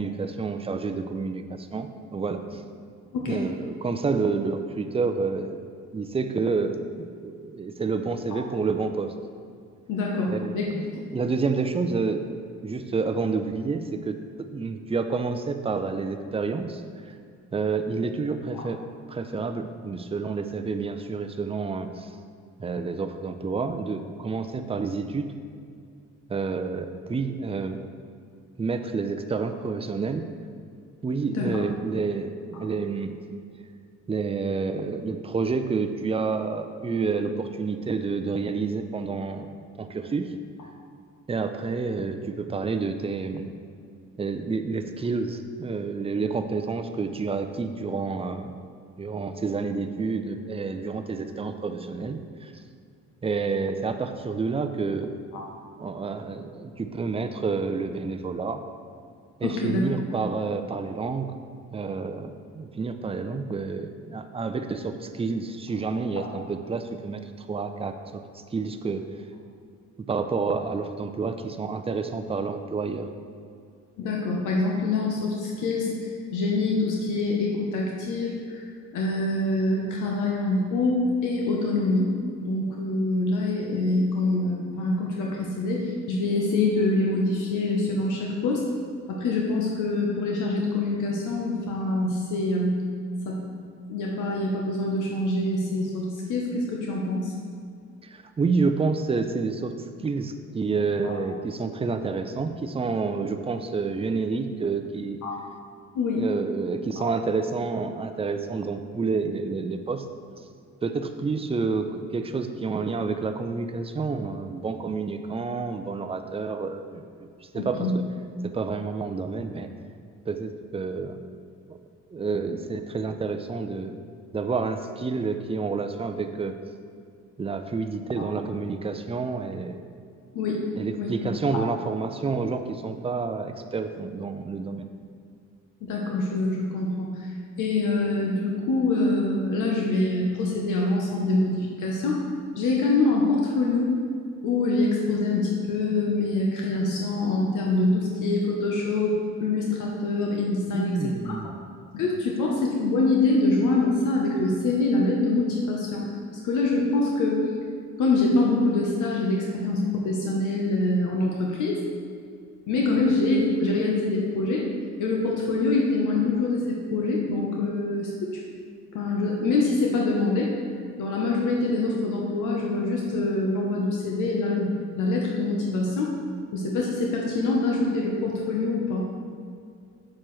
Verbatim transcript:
communication, chargé de communication. Voilà. Okay. Euh, comme ça, le, le recruteur, euh, il sait que euh, c'est le bon C V pour le bon poste. D'accord. Euh, la deuxième des choses, euh, juste avant d'oublier, c'est que tu as commencé par les expériences. Euh, il est toujours préfé préférable, selon les C V bien sûr et selon euh, les offres d'emploi, de commencer par les études, euh, puis euh, mettre les expériences professionnelles, puis euh, les, les, les, les projets que tu as eu l'opportunité de, de réaliser pendant ton cursus, et après euh, tu peux parler de tes les, les skills, euh, les, les compétences que tu as acquis durant, euh, durant ces années d'études et durant tes expériences professionnelles. Et c'est à partir de là que euh, tu peux mettre euh, le bénévolat et okay. finir par, euh, par les langues, euh, finir par les langues euh, avec des soft skills. Si jamais il reste un peu de place, tu peux mettre trois, quatre soft skills que, par rapport à l'offre d'emploi qui sont intéressants par l'employeur. D'accord. Par exemple, là en soft skills, j'ai mis tout ce qui est écoute active, euh, travail en groupe et autonomie. Donc euh, là, et, et comme, enfin, comme tu l'as précisé, je vais essayer de les modifier selon chaque poste. Après, je pense que pour les chargés de communication, enfin, c'est, il n'y a pas, il n'y a pas besoin de changer ces soft skills. Qu'est-ce que tu en penses? Oui, je pense que c'est des soft skills qui, euh, qui sont très intéressants, qui sont, je pense, génériques, qui, oui. euh, qui sont intéressants, intéressants dans tous les, les, les postes. Peut-être plus euh, quelque chose qui est en lien avec la communication, bon communicant, bon orateur, euh, je ne sais pas parce que ce n'est pas vraiment mon domaine, mais peut-être que euh, c'est très intéressant d'avoir un skill qui est en relation avec euh, la fluidité dans la communication et, oui, et l'explication oui. de l'information aux gens qui ne sont pas experts dans le domaine. D'accord, je, je comprends. Et euh, du coup, euh, là, je vais procéder à l'ensemble des modifications. J'ai également un portfolio où j'ai exposé un petit peu mes créations en termes de tout ce qui est Photoshop, Illustrator, InDesign, et cetera. Est-ce que tu penses que c'est une bonne idée de joindre ça avec le C V, la lettre de motivation? Parce que là, je pense que, comme j'ai pas beaucoup de stages et d'expérience professionnelle en entreprise, mais quand même, j'ai réalisé des projets et le portfolio, il témoigne toujours de ces projets. Donc, euh, est-ce que tu, enfin, je, même si c'est pas demandé, dans la majorité des offres d'emploi, je vois juste euh, l'envoi du C V et la, la lettre de motivation. Je ne sais pas si c'est pertinent d'ajouter le portfolio ou pas.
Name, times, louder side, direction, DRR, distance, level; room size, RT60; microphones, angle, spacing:
voice 1, 0.0-2.6 3.3-5.6 5.9-9.1 10.3-12.3 12.6-16.8 17.1-17.2 17.5-18.8 19.1-22.1 22.6-25.3 26.3-27.8 28.6-30.3 31.0-33.4 34.1-39.5 39.8-40.3 41.3-43.5 44.2-48.5 49.0-52.5 53.2-55.1 55.8-58.6 59.4-61.3 61.7-69.0 70.1-73.1 98.0-99.7 100.0-105.2 106.1-110.1 110.8-118.0 118.4-119.7 120.3-121.2 121.7-121.8 122.1-124.0 124.3-126.6 127.4-129.8 130.7-134.9 150.7-151.6, right 4 dB, 20° right, 7 dB, 0.5 m, -29 dB
voice 2, 9.9-10.7 10.9-11.1 31.3-31.5 32.5-32.6 55.3-55.4 59.4-59.9 66.2-66.3 74.0-78.6 78.9-82.1 82.4-88.6 89.1-92.8 93.3-93.4 93.9-97.3 101.0-101.1 105.2-105.3 105.9-106.2 107.0-107.1 117.5-117.9 128.2-128.3 130.3-130.6 131.0-131.1 135.8-137.3 137.6-142.2 142.6-144.0 144.4-150.9 151.2-151.3 151.9-156.0 156.4-157.4 158.0-161.8 162.7-164.6 165.0-168.4 168.9-170.5 171.0-176.2 176.5-179.1, left 2 dB, 80° left, -1 dB, 0.9 m, -25 dB
7.4 x 6.6 x 3.2 m, 2.3 s
cardioid pair, 90°, 30 cm